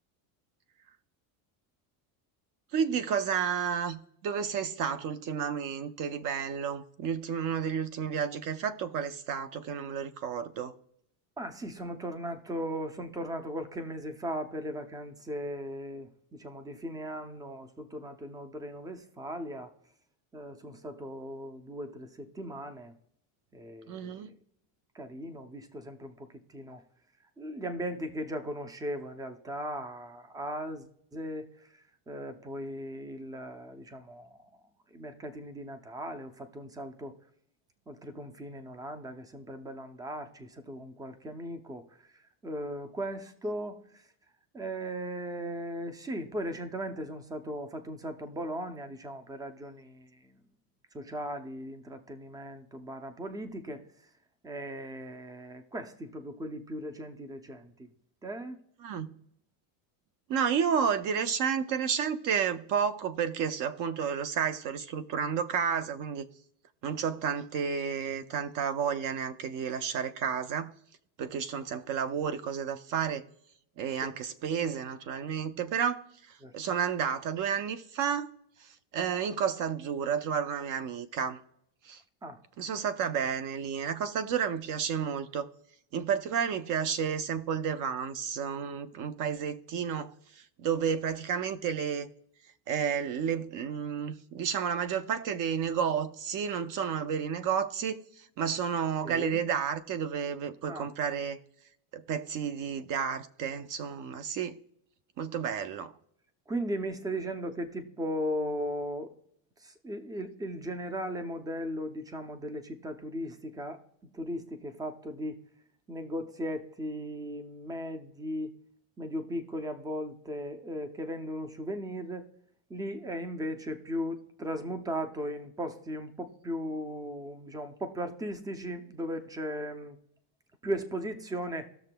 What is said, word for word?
Quindi cosa, dove sei stato ultimamente di bello? Gli ultimi- uno degli ultimi viaggi che hai fatto qual è stato? Che non me lo ricordo. Ah sì, sono tornato, son tornato qualche mese fa per le vacanze, diciamo, di fine anno, sono tornato in Nord Reno-Vestfalia, eh, sono stato due o tre settimane, Mhm. e carino, ho visto sempre un pochettino gli ambienti che già conoscevo, in realtà, Ase, eh, poi il, diciamo, i mercatini di Natale, ho fatto un salto oltre confine in Olanda, che è sempre bello andarci, è stato con qualche amico. Eh, questo, eh, sì, poi recentemente sono stato, ho fatto un salto a Bologna, diciamo, per ragioni sociali, di intrattenimento, barra politiche. Eh, questi proprio quelli più recenti recenti. Te? Ah. No, io di recente, recente poco perché s- appunto lo sai, sto ristrutturando casa, quindi non ho tante, tanta voglia neanche di lasciare casa, perché ci sono sempre lavori, cose da fare e Sì, anche spese naturalmente, però certo. sono andata due anni fa eh, in Costa Azzurra a trovare una mia amica. Ah, Sono stata bene lì, la Costa Azzurra mi piace molto, in particolare mi piace Saint Paul de Vence, un, un paesettino dove praticamente le, eh, le, mm, diciamo la maggior parte dei negozi non sono veri negozi, ma sono sì. gallerie d'arte dove ve- puoi Ah, comprare pezzi di d'arte, insomma, sì, molto bello. quindi mi stai dicendo che tipo s- il, il generale modello, diciamo, delle città turistica, turistiche fatto di negozietti medi, medio-piccoli a volte, eh, che vendono souvenir, lì è invece più trasmutato in posti un po' più, diciamo, un po' più artistici, dove c'è mm, più esposizione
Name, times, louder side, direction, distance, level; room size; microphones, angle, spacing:
voice 1, 2.7-10.7 23.9-24.3 58.8-59.2 60.3-66.3 66.8-70.7 71.2-73.2 73.8-78.3 78.6-81.4 81.8-82.0 82.6-85.5 85.9-92.1 92.7-101.4 101.9-104.6 105.2-105.9, right 7 dB, 45° right, 0.7 m, -31 dB
voice 2, 11.4-19.7 20.3-22.9 23.5-24.1 24.9-26.8 27.4-30.9 31.1-31.4 32.1-34.3 34.9-37.1 37.9-41.8 42.4-43.8 44.5-50.1 50.9-53.8 54.4-57.7 58.2-58.6 74.0-74.1 76.4-76.5 82.2-82.4 99.0-99.3 100.7-100.9 106.5-109.1 109.6-113.8 114.1-115.4 115.9-118.5 119.0-122.3 122.7-130.0 130.6-131.7, equal, 10° right, 0.5 m, -37 dB
18.0 x 6.7 x 2.2 m
cardioid pair, 155°, 46 cm